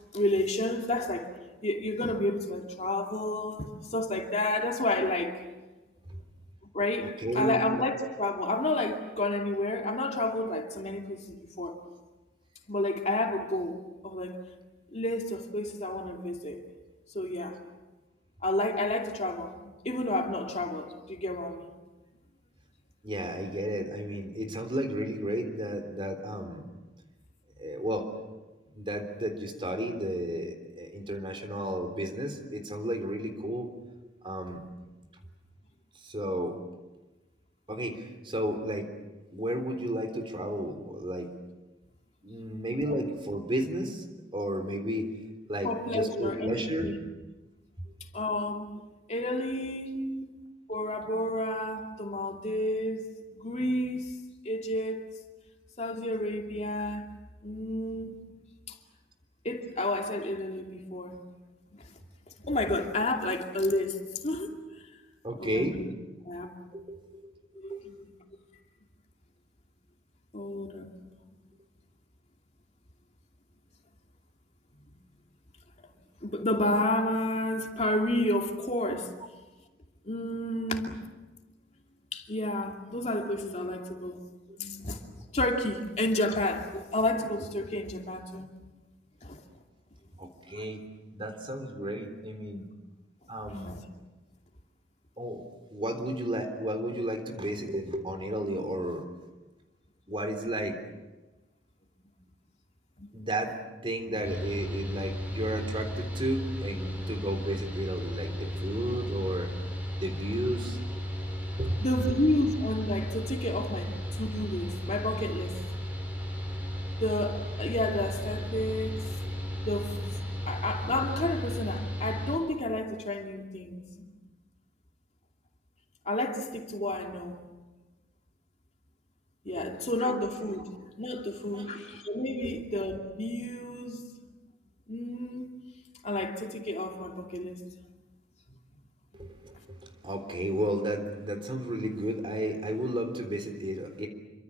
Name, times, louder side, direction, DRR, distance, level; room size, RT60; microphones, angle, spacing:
voice 1, 0.1-1.3 1.6-5.4 6.7-11.8 12.7-14.4 14.9-16.6 17.1-17.6 18.4-21.7 42.9-43.0 45.6-47.0 48.1-48.7 49.1-49.9 50.7-54.1 54.4-55.1 55.8-57.1 57.4-58.2 58.7-58.8 59.4-61.2 61.7-61.9 62.4-64.0 64.2-64.5 65.4-65.9 66.2-66.5 67.5-68.1 70.3-70.9 76.2-79.1 80.0-80.9 82.1-84.2 84.6-88.5 89.2-89.4 93.5-93.8 103.0-103.1 104.0-104.3 107.0-107.1 111.8-113.9 114.2-115.6 117.0-119.0 119.6-120.2 120.5-123.8 126.0-127.4 129.4-130.7 131.0-134.0 134.9-135.5 136.0-137.6, left 1 dB, 40° left, 2 dB, 2.7 m, -31 dB
voice 2, 7.0-7.6 23.0-26.6 27.6-28.1 28.7-33.7 34.2-34.6 36.0-36.6 37.7-38.9 39.3-41.3 42.2-44.0 44.3-45.1 45.5-46.9 49.9-50.2 65.2-65.8 66.7-67.3 67.7-67.9 84.5-84.6 90.2-90.8 91.1-92.7 93.3-93.8 95.2-95.5 95.7-99.0 100.1-100.8 103.1-103.5 103.8-109.5 110.0-110.8 111.6-111.8 112.3-112.4 129.6-129.7 130.1-130.2 131.5-131.7 132.4-132.6 139.1-144.1, right 1 dB, 30° right, 6 dB, 3.6 m, -33 dB
Mechanical fan, 104.2-122.4, equal, 10° right, 7.1 m, -35 dB
28.0 x 25.0 x 7.2 m, 1.1 s
head